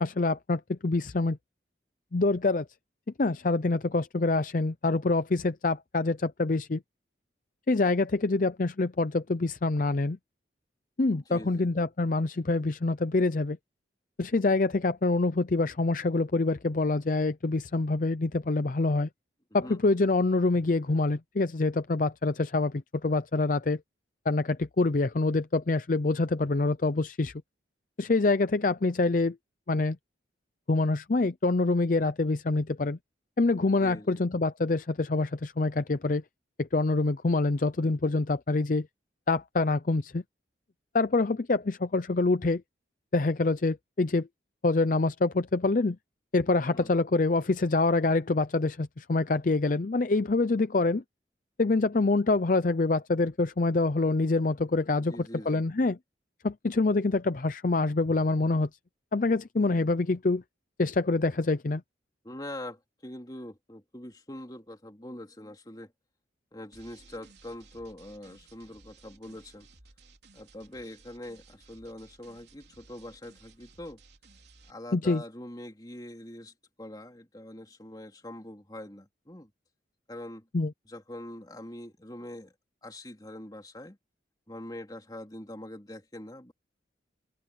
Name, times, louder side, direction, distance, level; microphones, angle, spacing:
voice 1, 0.0-1.4 2.1-2.7 3.2-6.8 7.7-10.2 11.0-13.6 14.2-19.1 19.5-23.8 24.3-27.3 28.0-29.4 29.7-30.0 30.7-33.0 33.4-36.2 36.6-38.9 39.3-40.2 40.9-42.6 43.1-44.3 44.6-46.0 46.3-51.0 51.6-55.1 55.5-56.0 56.4-58.7 59.1-60.4 60.8-61.8 74.9-75.2 80.5-80.7, left 3 dB, 45° left, 0.5 m, -26 dB
voice 2, 11.1-11.7 19.6-19.8 33.8-34.2 46.7-46.9 55.0-55.6 62.2-65.9 66.5-69.7 70.3-74.0 74.7-76.5 76.8-79.5 80.1-80.5 80.9-82.5 82.8-84.0 84.5-86.5, left 1 dB, 20° left, 2.9 m, -43 dB
sound 1, 66.7-74.7, right 3 dB, 60° right, 4.1 m, -57 dB
head